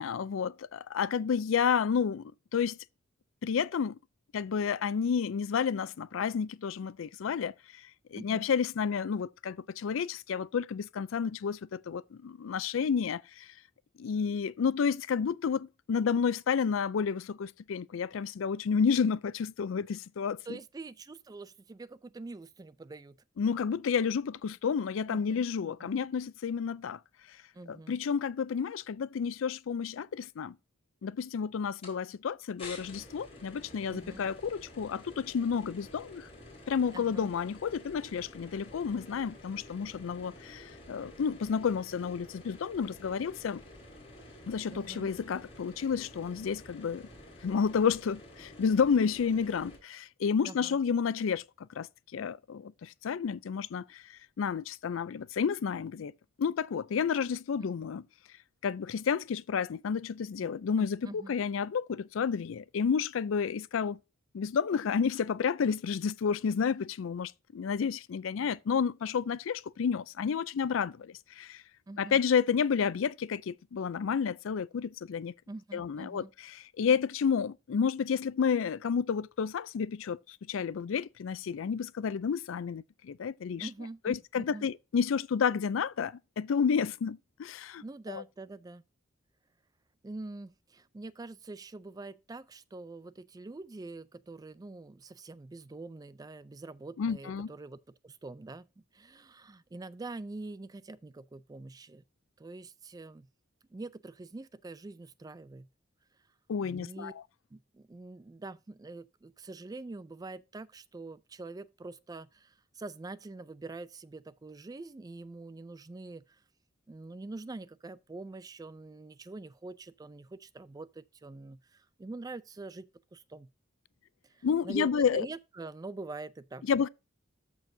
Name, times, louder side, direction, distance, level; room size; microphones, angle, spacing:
voice 1, 0.0-2.8 3.4-4.0 4.3-7.8 8.1-13.5 14.0-20.6 23.4-27.0 27.7-30.6 31.0-36.3 36.7-43.6 44.5-47.1 47.4-56.1 56.4-58.0 58.6-64.0 64.3-71.6 72.0-75.3 75.7-83.7 84.0-88.2 97.0-97.5 106.5-107.1 124.4-125.3 126.7-126.9, left 6 dB, 80° left, 0.4 m, -31 dB
voice 2, 8.1-8.5 20.5-23.2 25.1-26.0 27.5-28.0 33.9-34.2 36.9-37.3 44.7-45.1 50.4-50.8 57.6-57.9 60.8-61.3 71.9-72.2 75.5-76.3 83.6-84.7 87.8-88.8 90.0-102.0 102.4-103.3 103.7-105.7 106.6-107.1 107.5-116.2 116.9-123.5 124.3-126.7, right 3 dB, 20° right, 0.3 m, -45 dB
sound 1, 31.8-32.0 32.6-49.8, left 1 dB, 30° left, 3.7 m, -50 dB
13.5 x 4.6 x 2.7 m
head